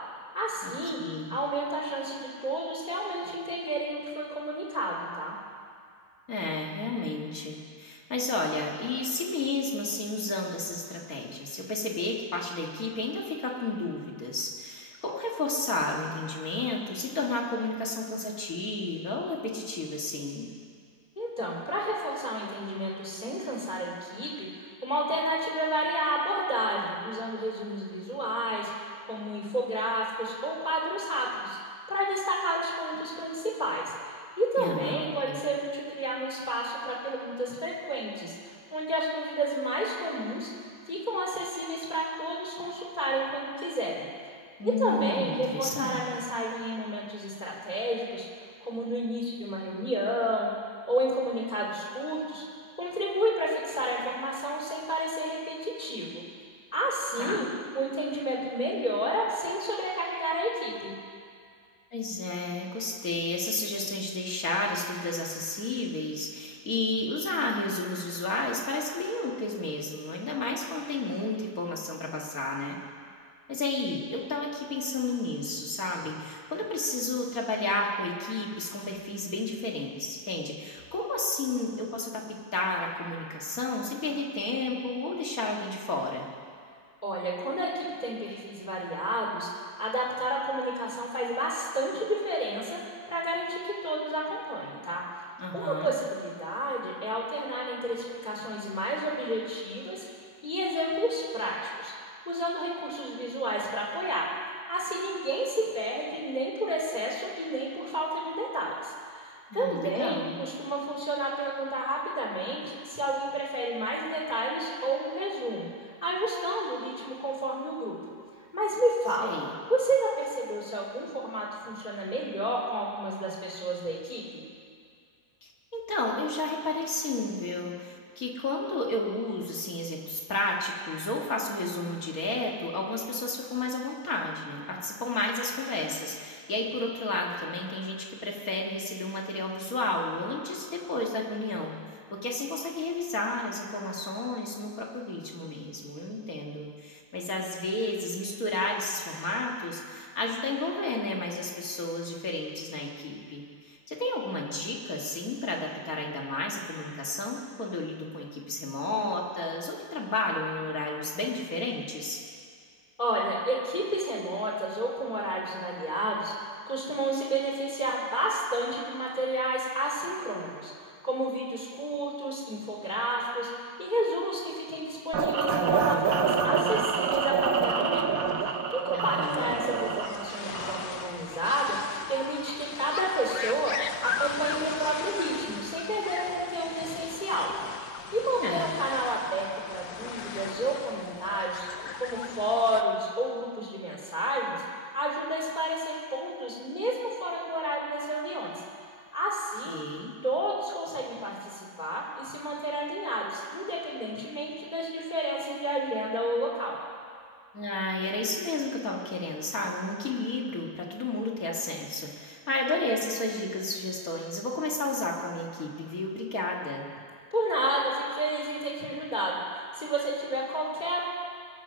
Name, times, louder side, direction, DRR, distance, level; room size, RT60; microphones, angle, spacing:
voice 1, 0.3-1.0 1.3-5.3 21.2-31.6 31.9-40.5 40.9-44.1 44.6-48.3 48.6-50.5 50.9-52.4 52.8-56.2 56.7-57.5 57.7-60.9 87.0-89.5 89.8-92.8 93.1-95.0 95.5-100.0 100.4-104.3 104.7-115.7 116.0-117.9 118.5-119.4 119.7-124.4 163.0-166.3 166.7-173.5 173.8-178.1 178.7-187.5 187.7-194.6 194.9-198.6 199.1-199.8 200.2-206.8 217.3-221.0, right 1 dB, 25° left, -4 dB, 3.3 m, -31 dB
voice 2, 1.0-1.3 6.3-20.5 34.6-35.4 44.6-46.2 57.2-57.4 61.9-72.8 73.5-86.3 95.4-95.9 109.5-110.4 119.2-119.5 125.4-141.7 142.1-162.2 178.9-179.6 188.4-188.7 199.7-200.1 207.5-216.9, left 2 dB, 50° left, 0 dB, 2.1 m, -32 dB
sound 1, 175.1-181.1, right 6 dB, 60° right, 1.1 m, -27 dB
sound 2, 179.2-192.8, left 8 dB, 70° left, 1.0 m, -37 dB
21.5 x 7.8 x 6.2 m, 2.2 s
omnidirectional pair, 2.0 m